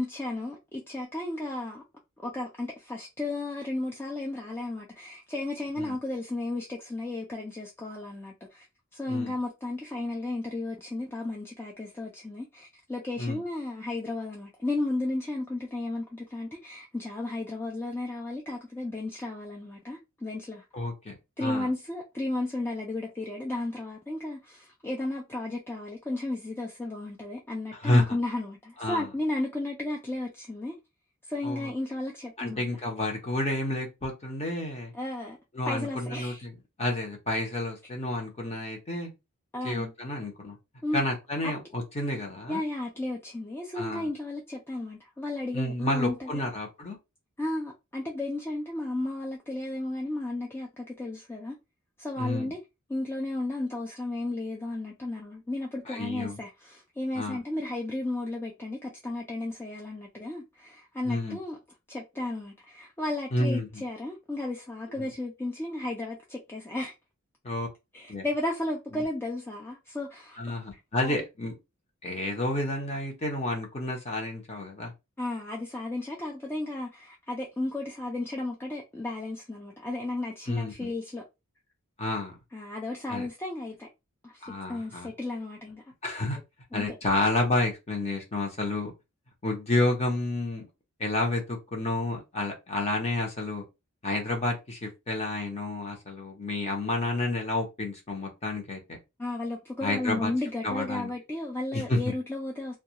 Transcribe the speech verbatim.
ఇచ్చాను. ఇచ్చాక ఇంకా ఒక అంటే ఫస్ట్ రెండు, మూడు సార్లు ఏం రాలే అనమాట. చేయంగా చేయంగా హ్మ్. నాకు తెలిసింది ఏం మిస్టేక్స్ ఉన్నాయి, ఏవి కరెక్ట్ చేసుకోవాలన్నట్టు. సో, హ్మ్. ఇంకా మొత్తానికి ఫైనల్‌గా ఇంటర్వ్యూ వచ్చింది. బా మంచి ప్యాకేజ్‌తో వచ్చింది. లొకేషన్ హ్మ్. హైదరాబాద్ అనమాట. నేను ముందు నుంచే అనుకుంటున్నా ఏమనుకుంటున్నా అంటే జాబ్ హైదరాబాద్‌లోనే రావాలి. కాకపోతే బెంచ్ రావాలనమాట. బెంచ్‌లో ఓకే. త్రీ ఆ! మంత్స్, త్రీ మంత్స్ ఉండాలి అది కూడా పీరియడ్. దాని తర్వాత ఇంకా ఏదన్నా ప్రాజెక్ట్ రావాలి. కొంచెం ఈజీగా వస్తే బావుంటది అన్నట్టు అనుకున్నా అనమాట. సో, ఆ! నేను అనుకున్నట్టుగా అట్లే వచ్చింది. సో, ఇంగా ఓహ్! ఇంట్లో వాళ్ళకి చెప్పా అంటే అనమాట. ఇంకా వర్క్ గూడా ఏం లేకపోతుండే ఆ! నువ్వనుకున్న పైసలొస్తాయి. నువ్వు చే అదే. అదే. పైసలొస్తే నువ్వనుకున్నదైతే ఆ! చేయొచ్చని అనుకున్నావు. హ్మ్. కానీ అట్లనే అట్ వచ్చింది గదా! యాహ్! యాహ్! అట్లే వచ్చింది. సో, ఇంకా ఆ! ఇంట్లో వాళ్ళకి చెప్పా అనమాట. హ్మ్. వాళ్ళడిగారు ఇలా ఉంటది మళ్ళొప్పుకున్నారా అప్పుడు? ఆ! అంటే బెంచ్ అంటే మా అమ్మ వాళ్ళకి తెలియదేమో గానీ, మా అన్నకి, అక్కకి తెలుసు కదా! సో, హ్మ్. వాళ్ళుండి ఇంట్లోనే ఉండు అంత అవసరం ఏం లేదు అన్నట్టు అన్నారనమాట. నేనప్పుడు ప్లాన్ అయ్యో! ఏసా. ఆ! ఏమేసా అంటే, మీరు హైబ్రిడ్ మోడ్‌లో పెట్టండి. ఖచ్చితంగా అటెండెన్స్ వేయాలన్నట్టుగా హ్మ్. అన్నట్టు చెప్పా అనమాట. వాళ్ళు అట్లే హుహు. ఇచ్చారు. ఇంక అది సాకుగా హ్మ్. చూపించి ఇంక హైదరాబాద్‌కి చెక్కేసా. ఓకే. లేకపోతే అసలు హ్మ్. ఒప్పుకోలేదు తెలుసా? సో, ఆహా! అదే. ఆహ్, హ్మ్. ఏదో విధంగా అయితే నువ్వనుకున్నది సాధించావు గదా! ఆ! అది సాధించా. కాకపోతే ఇంకా అదే ఇంకోటి సాధించడం ఒక్కటే బ్యాలెన్స్ ఉందనమాట. అదే నాకు నచ్చిన హుహు. ఫీల్డ్స్‌లో. ఆ! ఆ! అదొకటి అదే. సాధిస్తే ఇంక అయిపాయ్. ఫిక్స్ ఆహా! సెటిల్ అనమాట ఇంక. అదే అంతే. చాలా బా ఎక్స్‌ప్లెయిన్ జేసినావు. అసలు ఉద్యోగం ఎలా వెతుక్కున్నావు? అలా అలానే అసలు హైదరాబాద్‌కి షిఫ్ట్ ఎలా అయినావు? అసలు మీ అమ్మ, నాన్నని ఎలా ఒప్పించినావు మొత్తానికైతే ఆ! వాళ్ళు ఒప్పుకోరు. వాళ్ళు హైదరాబాద్ మొండి షిఫ్ట్ గట్టర్ అవ్వడానికి? గాబట్టి వాళ్ళు ఏ రూట్‌లో పోతే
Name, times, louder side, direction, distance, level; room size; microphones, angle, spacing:
voice 1, 0.0-1.8 2.2-8.7 8.9-20.6 21.4-30.7 31.2-32.6 34.9-35.4 35.6-36.4 39.5-39.9 40.8-41.0 41.4-41.5 42.5-46.5 47.4-51.6 52.0-52.6 52.9-61.6 61.9-66.9 67.9-70.4 71.0-71.2 75.2-81.2 82.5-83.9 84.2-85.8 86.7-86.8 99.2-102.7, left 2 dB, 10° left, 0.3 m, -34 dB
voice 2, 20.7-21.7 27.8-28.0 28.8-29.1 31.4-31.7 32.4-34.9 35.5-39.1 39.6-40.6 40.9-42.6 43.7-44.1 45.5-47.0 52.2-52.5 55.9-56.4 57.2-57.4 61.0-61.4 63.3-63.8 65.0-65.1 67.4-67.7 68.1-68.2 68.9-69.0 70.4-71.5 72.0-74.9 80.5-80.9 82.0-82.3 83.1-83.3 84.4-85.1 86.0-86.4 86.7-88.9 89.4-90.7 91.0-93.6 94.0-99.0 99.8-100.3 100.6-101.1 101.7-102.1, left 2 dB, 30° left, 0.8 m, -30 dB
2.3 x 2.3 x 2.8 m
head